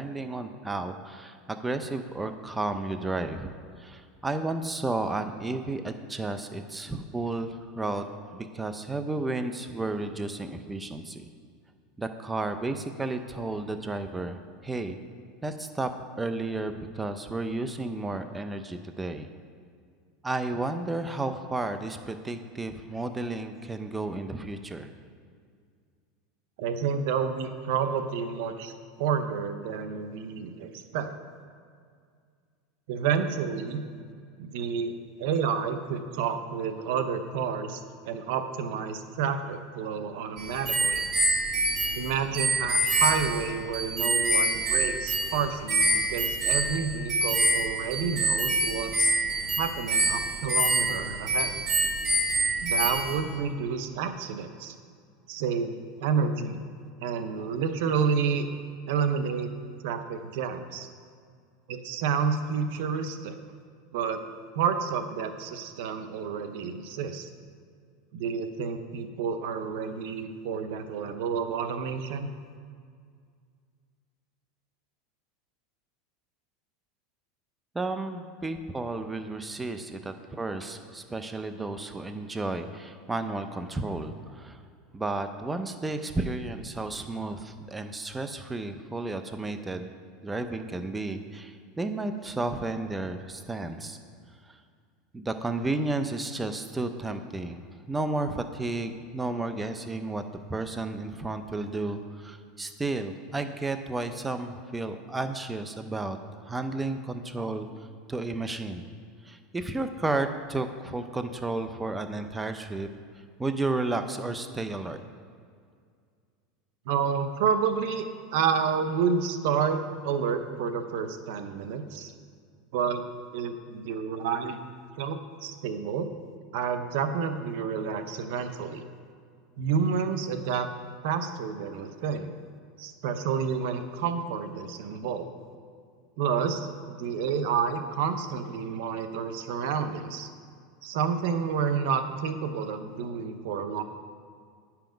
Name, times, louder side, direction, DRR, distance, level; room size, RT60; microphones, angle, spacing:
voice 1, 0.0-3.5 3.8-8.0 8.3-11.3 12.0-15.0 15.4-15.9 16.2-19.3 20.2-24.9 77.7-84.6 84.9-89.9 90.2-94.0 94.5-94.6 95.1-100.2 100.5-108.8 109.2-112.9 113.4-115.0, right 2 dB, 10° right, 8 dB, 0.5 m, -32 dB
voice 2, 26.6-28.7 29.0-31.1 32.9-33.8 34.4-34.9 35.2-37.8 38.1-41.0 41.9-49.1 49.6-51.6 52.6-54.7 55.3-56.6 57.0-58.5 58.9-59.5 59.8-60.9 61.7-63.4 63.9-64.2 64.5-67.3 68.1-72.3 116.9-118.1 118.3-122.1 122.7-123.0 123.3-124.6 125.0-126.1 126.5-128.8 129.6-130.7 131.0-132.3 132.8-135.3 136.2-136.6 136.9-140.3 140.8-143.8, right 6 dB, 70° right, 9 dB, 0.7 m, -29 dB
sound 1, 40.4-53.3, right 2 dB, 35° right, 1.0 m, -26 dB
10.0 x 5.8 x 5.1 m, 2.1 s
supercardioid pair, 125°, 0 cm